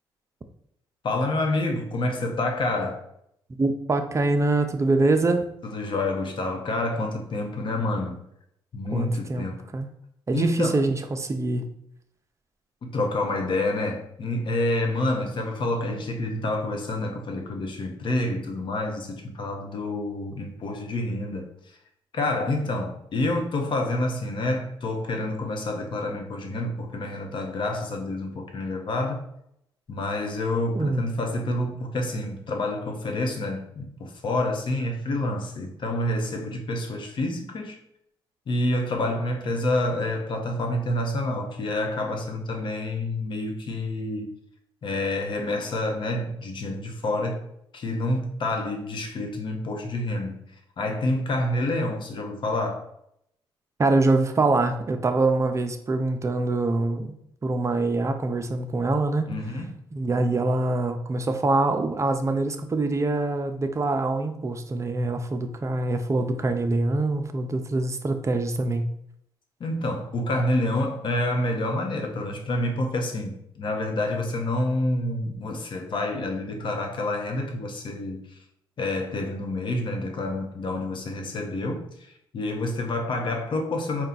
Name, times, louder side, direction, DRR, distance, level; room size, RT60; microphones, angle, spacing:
voice 1, 1.0-3.0 5.6-8.2 8.7-9.6 10.3-10.8 12.8-21.5 22.1-29.2 29.9-37.8 38.5-44.3 44.8-47.4 47.7-50.4 50.8-52.9 59.3-59.7 69.6-78.4 78.8-84.0, left 1 dB, 55° left, 3 dB, 0.9 m, -28 dB
voice 2, 3.6-5.5 8.9-9.5 9.7-9.9 10.3-11.7 30.8-31.1 53.8-57.1 57.4-59.3 59.9-68.8, right 2 dB, 30° right, 7 dB, 0.6 m, -24 dB
4.4 x 2.3 x 3.9 m, 0.74 s
supercardioid pair, 60°, 10 cm